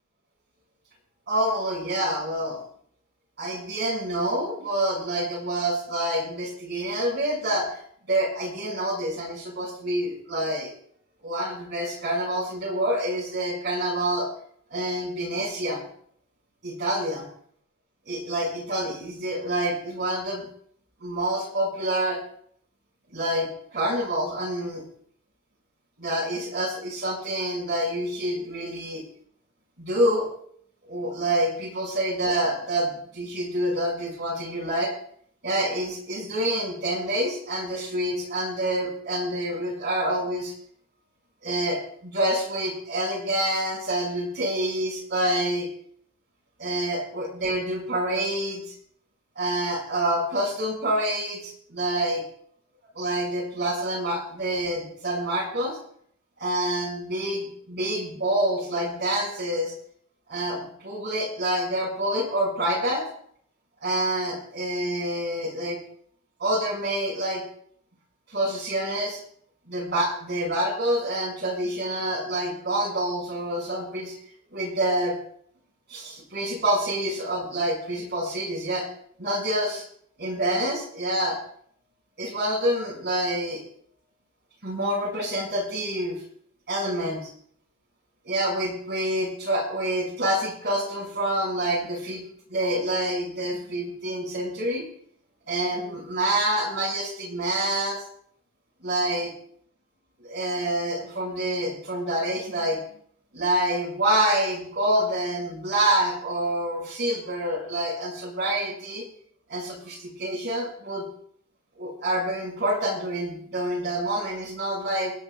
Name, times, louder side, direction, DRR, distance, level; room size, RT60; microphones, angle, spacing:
voice 1, 1.3-2.6 3.4-7.8 8.1-10.7 11.2-14.3 14.7-15.8 16.6-17.2 18.1-20.4 21.0-22.2 23.1-24.8 26.0-29.0 29.8-30.3 30.8-34.9 35.4-40.5 41.4-45.7 46.6-48.6 49.3-52.2 52.9-55.8 56.4-59.7 60.3-63.1 63.8-65.8 66.4-67.4 68.3-69.2 69.7-74.1 74.5-75.2 75.9-78.9 79.2-79.8 80.2-81.4 82.2-83.6 84.6-86.2 86.7-87.3 88.2-92.2 92.5-94.8 95.5-98.0 98.8-99.3 100.2-102.8 103.3-109.1 109.5-111.0 111.8-115.1, right 1 dB, 55° right, 0 dB, 6.5 m, -27 dB
29.0 x 11.5 x 2.4 m, 0.63 s
head